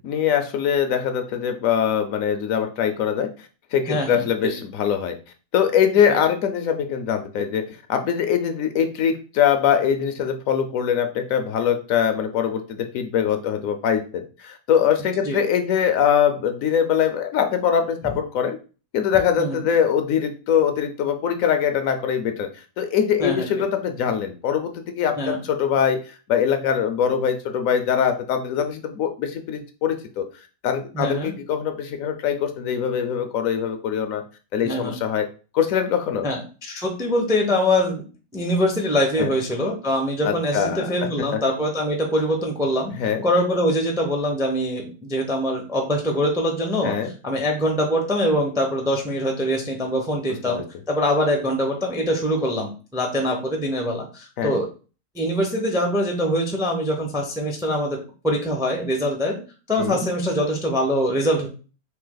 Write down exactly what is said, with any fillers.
নিয়ে আসলে দেখা যাচ্ছে যে বা মানে যদি আবার ট্রাই করা যায়, হ্যাঁ, সেক্ষেত্রে হ্যাঁ, আসলে বেশ বেশ। ভালো হয়। তো এই যে হ্যাঁ। আরেকটা জিনিস আমি কিন্তু জানতে চাই যে, আপনি যে এই যে এই ট্রিকটা বা এই জিনিসটা যে ফলো করলেন, আপনি একটা ভালো একটা মানে পরবর্তীতে ফিডব্যাক হয়তো হয়তোবা পাইছেন। তো আ জি। সেক্ষেত্রে এই যে আ দিনের বেলায় রাতের পড়া আপনি সাপোর্ট করেন। কিন্তু দেখা যাচ্ছে হুম। যে অধিরিক্ত অতিরিক্ত বা পরীক্ষার আগে এটা না করাই বেটার। তো এই যে এই হ্যাঁ, হ্যাঁ, ঠিক। বিষয়গুলো তো আপনি জানলেন। পরবর্তীতে কি আপনার হ্যাঁ। ছোট ভাই বা এলাকার বড় ভাই, ছোট ভাই যারা আছে তাদের যাদের সাথে ব বেশি পরিচ পরিচিত, তার হ্যাঁ, তাদেরকে হ্যাঁ। কি কখনো আপনি শেখানোর ট্রাই করছেন যে এইভাবে, এভাবে করো, এভাবে করিও না, তাইলে এই হ্যাঁ, হ্যাঁ। সমস্যা হয়। করছিলেন কখনো? হ্যাঁ, সত্যি বলতে এটা আমার ইউনিভার্সিটি লাইফেই হ্যাঁ, হয়েছিল। তো আমি যখন আচ্ছা। এসএসসি তে ফেল করলাম, তারপরে তো আমি এটা পরিবর্তন করলাম। হ্যাঁ, করার পরে ওই যে যেটা বললাম যে আমি যেহেতু আমার অভ্যাসটা গড়ে তোলার জন্য হ্যাঁ, আমি এক ঘন্টা পড়তাম এবং তারপরে দশ মিনিট হয়তো রেস্ট নিতাম বা ফোন বুঝতে টিপতাম। পেরেছি। তারপর আবার এক ঘন্টা পড়তাম। এটা শুরু করলাম। রাতে না পড়ে দিনের বেলা। তো হ্যাঁ, ইউনিভার্সিটিতে যাওয়ার পরে যেটা হয়েছিল আমি যখন ফার্স্ট সেমেস্টারে আমাদের পরীক্ষা হয়, রেজাল্ট দেয়। তো আমার হুম, ফার্স্ট সেমেস্টার যথেষ্ট ভালো রেজাল্ট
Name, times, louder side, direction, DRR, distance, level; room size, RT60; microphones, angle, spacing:
voice 1, 0.0-3.3 3.7-5.2 5.5-18.6 18.9-22.5 22.8-30.3 30.6-34.2 34.5-35.3 35.5-36.3 39.2-39.3 40.2-40.9 41.3-41.4 43.0-43.2 46.8-47.1 50.5-50.6 54.4-54.6 59.8-60.0, left 8 dB, 70° left, 7 dB, 0.9 m, -22 dB
voice 2, 3.9-4.5 6.1-6.2 15.2-15.4 19.4-19.6 23.2-23.5 25.2-25.4 30.9-31.3 34.6-35.0 36.2-38.0 38.3-42.9 43.2-54.7 55.1-59.4 59.7-61.5, equal, 5° right, 1 dB, 0.3 m, -23 dB
3.3 x 2.8 x 3.8 m, 0.36 s
omnidirectional pair, 1.6 m